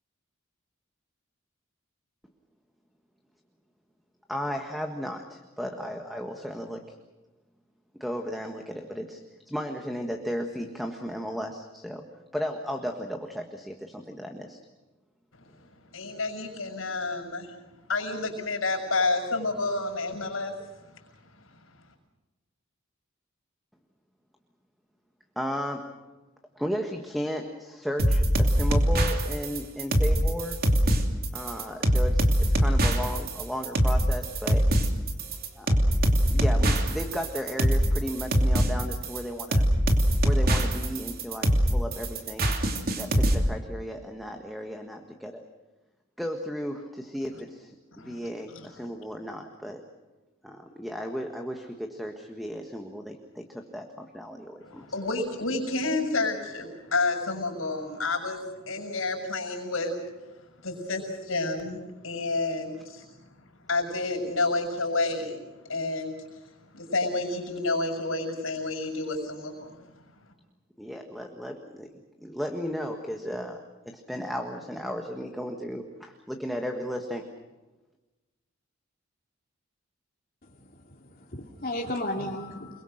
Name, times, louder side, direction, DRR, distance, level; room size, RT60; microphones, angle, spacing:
voice 1, 4.3-6.9 8.0-9.2 9.5-12.1 12.3-14.6 25.3-26.0 26.6-30.6 31.3-34.7 35.5-35.8 36.3-39.6 40.2-42.6 43.0-45.4 46.2-49.8 50.4-54.9 70.8-71.9 72.2-73.6 73.8-77.3, equal, ahead, 3 dB, 1.6 m, -35 dB
voice 2, 15.9-17.5 17.9-20.5 48.0-48.2 54.7-58.4 58.7-59.9 60.6-63.0 63.7-65.4 65.7-66.1 66.7-69.7, left 3 dB, 90° left, 2 dB, 6.4 m, -29 dB
sound 1, 28.0-43.4, right 1 dB, 50° right, 2.9 m, -23 dB
voice 3, 80.4-82.8, left 1 dB, 45° left, 0 dB, 2.6 m, -35 dB
29.0 x 22.0 x 6.6 m, 1.1 s
head